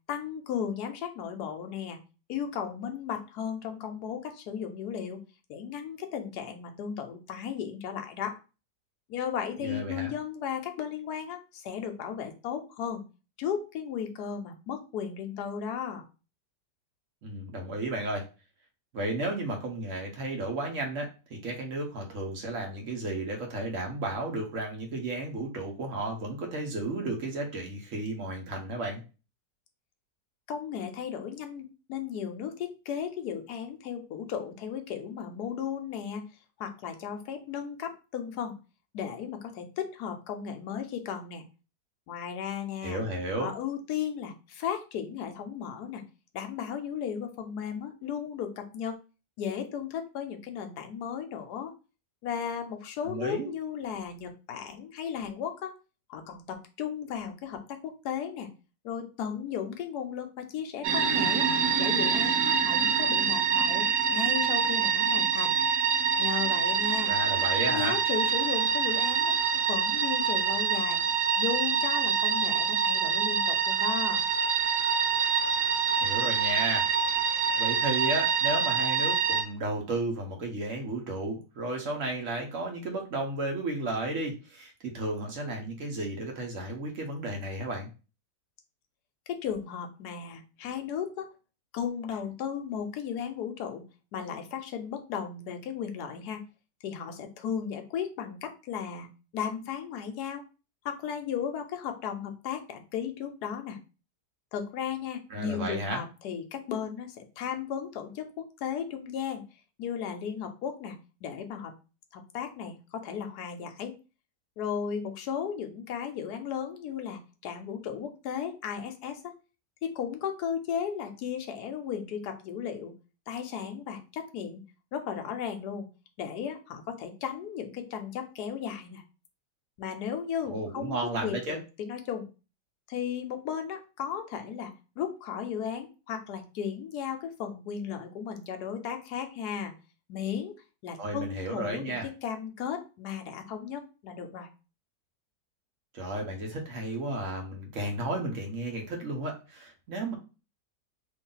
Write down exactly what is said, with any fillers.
tăng cường giám sát nội bộ nè, yêu cầu minh bạch hơn trong công bố cách sử dụng dữ liệu để ngăn cái tình trạng mà tương tự tái diễn trở lại đó. Nhờ vậy thì Ghê vậy người hả? dân và các bên liên quan á, sẽ được bảo vệ tốt hơn trước cái nguy cơ mà mất quyền riêng tư đó. Ừm, đồng ý bạn ơi. Vậy nếu như mà công nghệ thay đổi quá nhanh á, thì các cái nước họ thường sẽ làm những cái gì để có thể đảm bảo được rằng những cái dự án vũ trụ của họ vẫn có thể giữ được cái giá trị khi mà hoàn thành hả bạn? Công nghệ thay đổi nhanh nên nhiều nước thiết kế cái dự án theo vũ trụ theo cái kiểu mà module nè, hoặc là cho phép nâng cấp từng phần để mà có thể tích hợp công nghệ mới khi cần nè. Ngoài ra Hiểu, nha, họ hiểu. ưu tiên là phát triển hệ thống mở nè, đảm bảo dữ liệu và phần mềm á, luôn được cập nhật, dễ tương thích với những cái nền tảng mới nữa. Và một số Đồng nước ý. như là Nhật Bản hay là Hàn Quốc á, họ còn tập trung vào cái hợp tác quốc tế nè, rồi tận dụng cái nguồn lực và chia sẻ công nghệ á, để dự án nó không có bị lạc hậu ngay sau khi mà nó hoàn thành. Nhờ vậy nha, Ra là vậy á cái giá hả? trị sử dụng của dự án á, nó vẫn duy trì lâu dài dù cho là công nghệ nó thay đổi liên tục luôn đó. Hiểu rồi nha. Vậy thì á, nếu mà hai nước cùng đầu tư vào một cái dự án vũ trụ, rồi sau này lại có những cái bất đồng về cái quyền lợi đi, thì thường họ sẽ làm những cái gì để có thể giải quyết cái vấn đề này hả bạn? Cái trường hợp mà hai nước á, cùng đầu tư một cái dự án vũ trụ mà lại phát sinh bất đồng về cái quyền lợi ha, thì họ sẽ thường giải quyết bằng cách là đàm phán ngoại giao hoặc là dựa vào cái hợp đồng hợp tác đã ký trước đó nè. Thực ra nha, Ra là nhiều vậy trường hả? hợp thì các bên nó sẽ tham vấn tổ chức quốc tế trung gian như là Liên Hợp Quốc nè, để mà hợp hợp tác này có thể là hòa giải. Rồi một số những cái dự án lớn như là trạm vũ trụ quốc tế i ét ét á, thì cũng có cơ chế là chia sẻ cái quyền truy cập dữ liệu, tài sản và trách nhiệm rất là rõ ràng luôn, để á, họ có thể tránh những cái tranh chấp kéo dài nè. Mà nếu như Ồ, cũng không có ngon lành đó quyền chứ. được tiếng nói chung, thì một bên đó có thể là rút khỏi dự án hoặc là chuyển giao cái phần quyền lợi của mình cho đối tác khác ha, miễn là Rồi tuân mình hiểu rồi đó thủ những cái nha. cam kết mà đã thống nhất là được rồi. Trời ơi, bạn giải thích hay quá à, mình càng nói mình càng nghe càng thích luôn á. Nếu mà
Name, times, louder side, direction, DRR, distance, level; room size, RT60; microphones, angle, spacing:
voice 1, 0.1-2.0 2.3-5.2 5.5-8.4 9.1-13.0 13.4-16.0 30.5-36.2 36.6-38.6 38.9-41.4 42.1-43.0 43.4-46.0 46.3-49.0 49.4-51.7 52.2-55.7 56.1-58.5 58.8-61.5 61.8-65.6 66.2-67.1 67.7-71.0 71.4-74.2 89.3-91.3 91.7-93.8 94.1-96.4 96.8-99.1 99.3-100.4 100.8-103.8 104.5-109.4 109.8-111.0 111.2-111.7 112.1-114.0 114.6-119.3 119.8-122.9 123.3-124.6 124.9-125.9 126.2-129.0 129.8-132.3 132.9-139.7 140.1-140.5 140.8-144.5, left 8 dB, 70° left, 6 dB, 1.2 m, -35 dB
voice 2, 9.6-10.1 17.2-18.2 18.9-29.0 42.8-43.5 53.0-53.5 67.0-67.9 76.0-76.8 77.6-87.9 105.3-106.0 130.4-131.6 141.0-142.1 145.9-150.1, right 2 dB, 55° right, 2 dB, 1.1 m, -33 dB
sound 1, 60.8-79.4, right 6 dB, 75° right, 1.3 m, -26 dB
3.0 x 2.6 x 3.8 m, 0.32 s
omnidirectional pair, 1.9 m